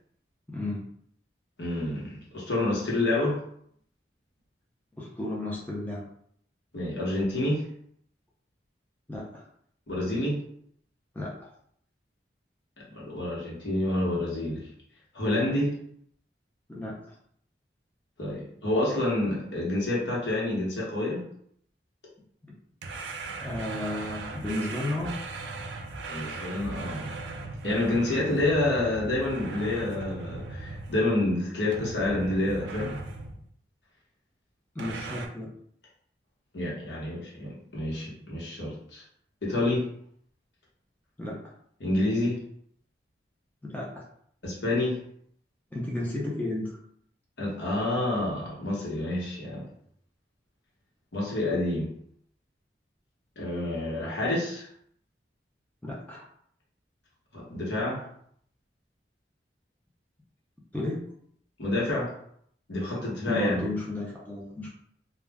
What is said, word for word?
إمم. إمم، أسطورة من أساطير اللعبة؟ أسطورة من أساطير اللعبة. يعني أرجنتيني؟ لأ. برازيلي؟ لأ. ولا أرجنتيني ولا برازيلي، هولندي؟ لأ. طيب هو أصلًا الجنسية بتاعته يعني جنسية قوية؟ آآ بالنسبة لنا آه. بالنسبة لنا آه. يعني من الجنسيات اللي هي دايمًا اللي هي دايمًا بتلاقيها في كأس العالم دي، اللي هي فاهم؟ مش شرط لأ. ي يعني إيه مش يعني ماشي مش شرط. إيطالي؟ لأ. إنجليزي؟ لأ. أسباني؟ أنت جنسيتك إيه أنت؟ أن آه مصري ماشي يا عم. مصري قديم. آآ حارس؟ لأ. دفاع؟ بتقول إيه؟ مدافع؟ دي في خط الدفاع يعني. برضه مش مدافع، لا، لأ، مش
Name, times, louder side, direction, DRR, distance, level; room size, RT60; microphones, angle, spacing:
voice 1, 0.5-0.9 5.0-6.0 9.1-9.5 11.1-11.5 16.7-17.1 22.4-22.5 23.4-25.2 34.7-35.5 41.2-41.5 43.6-44.0 45.7-46.8 55.8-56.2 60.7-61.1 63.2-64.7, left 1 dB, 10° left, -4 dB, 0.4 m, -33 dB
voice 2, 1.6-3.4 6.7-7.6 9.9-10.4 12.9-14.6 15.1-15.7 18.2-21.2 26.1-27.1 27.6-33.0 36.5-39.0 39.4-39.8 41.8-42.4 44.4-45.0 47.4-49.7 51.1-51.9 53.4-54.7 57.3-58.0 61.6-62.1 62.7-63.6, left 1 dB, 75° left, -5 dB, 1.0 m, -28 dB
sound 1, 22.8-31.3 31.7-33.4 34.8-35.3, right 3 dB, 85° right, 0.4 m, -38 dB
2.3 x 2.0 x 3.4 m, 0.66 s
head